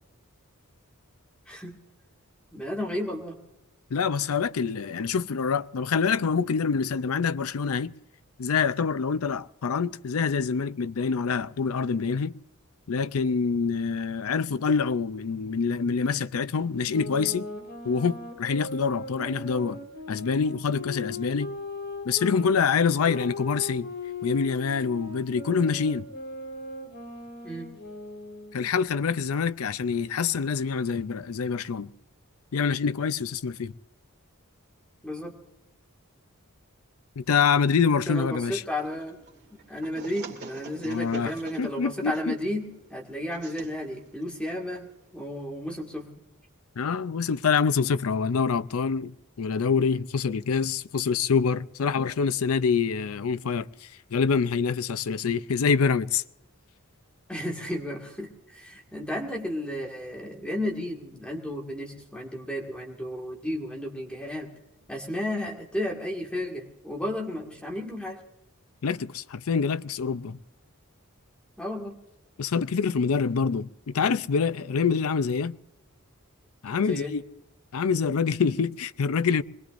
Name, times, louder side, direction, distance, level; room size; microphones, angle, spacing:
voice 1, 1.5-1.8 2.5-3.4 27.4-27.7 35.0-35.3 37.9-39.2 39.7-44.9 45.1-46.1 57.3-64.5 64.9-68.2 71.6-71.9 76.8-77.1, left 1 dB, 5° left, 1.9 m, -33 dB
voice 2, 3.9-7.9 8.4-12.3 12.9-17.5 17.8-19.8 20.1-21.5 22.0-23.9 24.2-26.0 28.5-31.9 32.5-33.7 37.2-38.6 40.8-41.3 41.6-42.3 46.8-56.2 68.8-70.4 72.4-75.6 76.6-77.2 77.7-79.4, left 5 dB, 75° left, 0.5 m, -26 dB
sound 1, 16.9-22.4 23.0-28.6, left 2 dB, 55° left, 5.5 m, -38 dB
sound 2, 38.8-45.4, right 3 dB, 50° right, 2.6 m, -47 dB
25.0 x 20.5 x 2.5 m
head